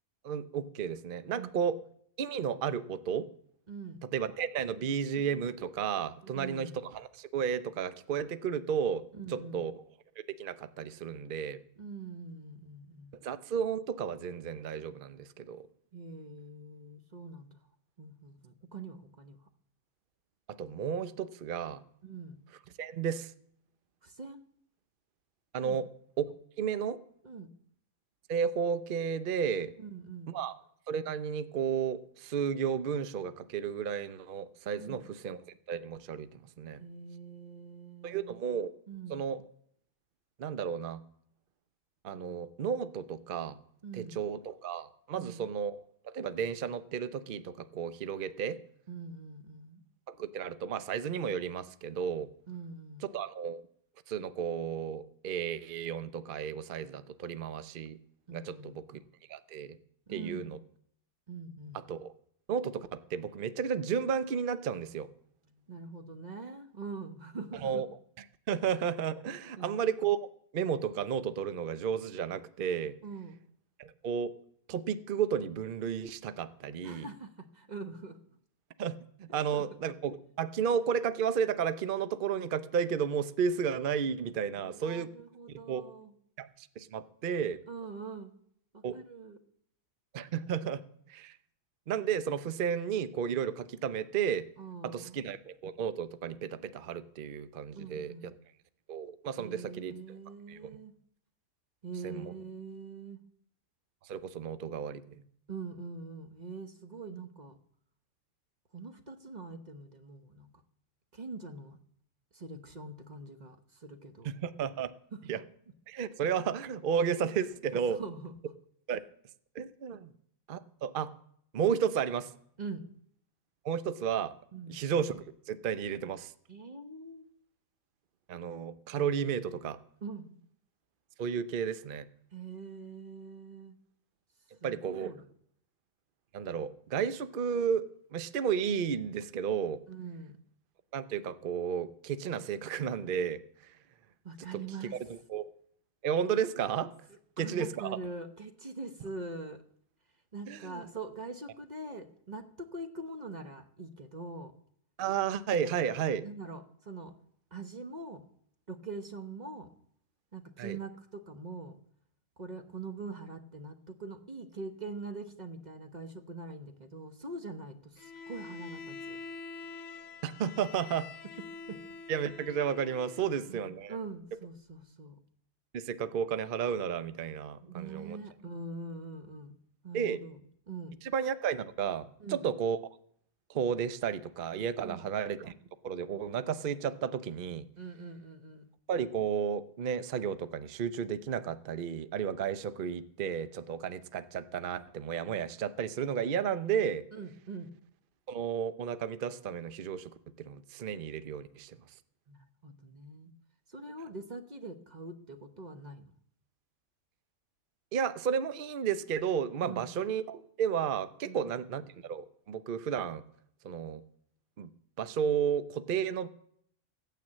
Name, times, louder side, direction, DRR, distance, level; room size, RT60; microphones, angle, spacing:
voice 1, 0.2-1.8 2.2-3.3 4.1-9.7 10.4-11.6 13.2-15.7 20.6-21.8 22.8-23.3 25.5-25.9 26.2-27.0 28.3-29.7 30.3-30.5 30.9-35.4 35.7-36.8 38.0-38.7 39.1-39.4 40.4-41.0 42.0-43.6 43.9-45.8 46.0-48.6 50.2-52.3 53.0-53.6 54.1-58.0 58.3-59.0 59.3-59.8 60.1-60.6 61.9-62.1 62.5-65.1 67.6-67.9 68.5-70.3 70.5-73.0 73.8-74.3 74.7-77.1 78.8-85.1 85.7-85.8 86.4-87.6 88.8-89.0 90.1-90.8 91.1-91.4 91.9-94.5 94.8-98.1 98.9-99.9 100.5-100.7 102.0-102.3 104.1-105.2 114.2-114.9 115.3-115.4 115.9-118.0 118.9-119.0 119.5-120.1 120.5-121.1 121.5-122.3 123.6-124.3 124.7-126.3 128.3-129.8 131.2-132.1 134.6-135.1 136.3-137.9 138.1-139.8 140.9-143.4 144.5-144.6 145.1-145.5 146.0-146.9 147.4-148.0 150.5-150.9 155.0-156.2 160.6-160.8 170.2-171.1 172.1-174.0 175.7-178.2 179.9-180.2 181.1-182.8 183.5-185.5 185.8-187.7 188.9-197.0 198.3-200.1 200.4-201.8 207.9-213.2 213.6-214.0 214.6-214.7 215.0-216.3, right 7 dB, 50° right, 12 dB, 0.6 m, -33 dB
voice 2, 1.3-1.8 3.7-4.0 6.2-6.7 9.1-9.6 11.8-13.2 15.9-17.6 18.0-19.4 22.0-22.4 24.0-24.4 25.6-25.8 27.2-27.5 29.8-30.3 34.8-35.0 36.8-38.4 38.9-39.2 43.8-44.2 45.1-45.4 48.9-49.8 52.5-53.1 58.3-58.8 60.1-60.5 61.3-61.8 65.5-67.8 69.6-69.7 73.0-73.4 76.8-78.2 79.3-79.8 84.5-86.1 87.7-88.3 88.7-89.4 94.6-95.3 97.7-98.3 99.4-100.9 101.8-103.2 105.5-107.6 108.7-110.5 111.1-111.8 112.3-114.3 117.9-118.3 122.6-122.8 124.5-124.8 126.5-127.2 130.0-130.4 132.3-133.7 134.6-135.2 139.9-140.3 144.2-145.0 147.4-149.6 150.3-154.5 156.2-157.1 157.5-158.2 158.7-159.7 160.3-161.8 162.4-169.2 171.7-171.8 173.2-175.1 177.6-179.5 179.8-180.4 180.7-180.9 182.2-182.4 184.8-185.0 187.8-188.6 197.1-197.7 202.3-203.3 203.7-206.0 209.6-209.9 211.2-211.5, right 3 dB, 35° right, 7 dB, 1.0 m, -43 dB
Bowed string instrument, 168.0-173.6, left 4 dB, 65° left, 1.2 m, -46 dB
16.0 x 9.2 x 7.3 m, 0.68 s
omnidirectional pair, 1.6 m